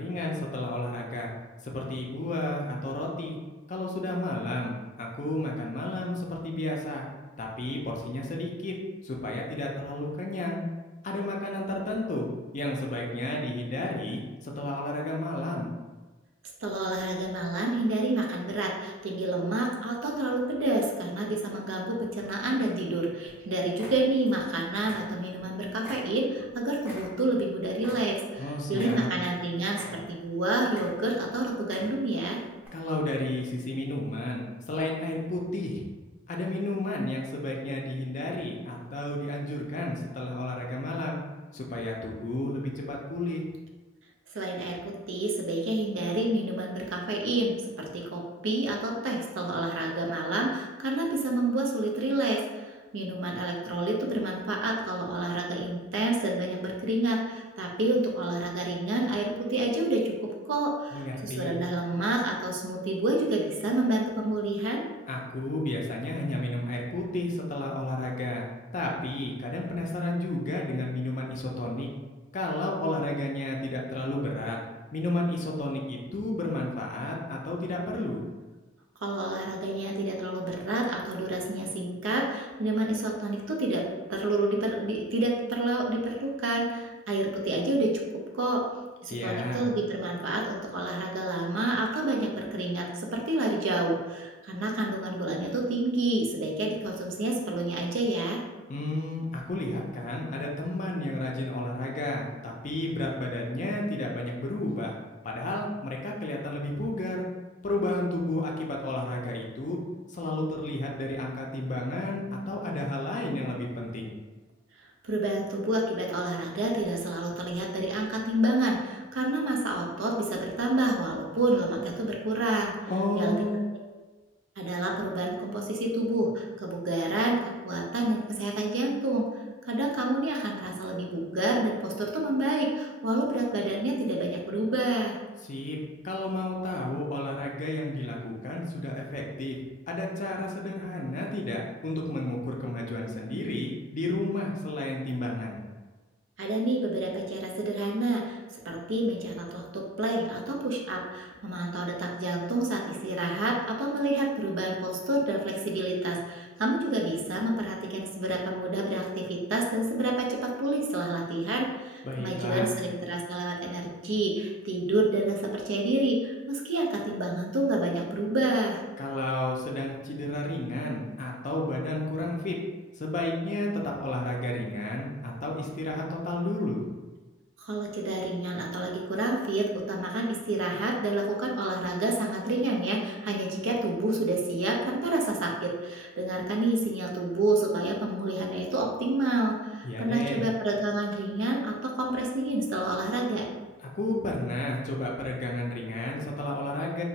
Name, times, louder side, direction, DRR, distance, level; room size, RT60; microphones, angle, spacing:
voice 1, 0.0-1.3 1.6-3.4 3.7-7.1 7.4-8.8 9.0-10.6 11.0-12.3 12.5-15.7 28.4-29.1 32.7-35.8 36.3-41.2 41.5-43.4 60.9-61.6 65.1-68.5 68.7-71.9 72.3-74.6 74.9-78.2 89.1-89.6 98.7-105.0 105.2-107.2 107.6-109.8 110.1-114.2 122.9-123.6 135.4-135.8 136.0-139.6 139.9-145.6 162.0-162.7 169.0-172.6 173.0-176.9 189.8-190.4 193.8-197.0, left 1 dB, 40° left, 0 dB, 0.4 m, -32 dB
voice 2, 16.6-28.4 28.7-32.4 44.3-64.8 79.0-88.0 88.3-88.6 89.0-98.4 115.0-122.7 123.1-123.3 124.6-129.2 129.7-135.2 146.4-148.4 148.6-168.8 177.6-193.5, right 2 dB, 85° right, 1 dB, 0.5 m, -29 dB
sound 1, 23.2-23.4 23.7-24.5 24.8-25.5 25.8-28.4 28.7-29.4 29.7-30.3 30.6-31.2 31.6-32.2 32.6-32.7, equal, 10° right, 0.6 m, -44 dB
3.0 x 2.2 x 2.8 m, 1.2 s
head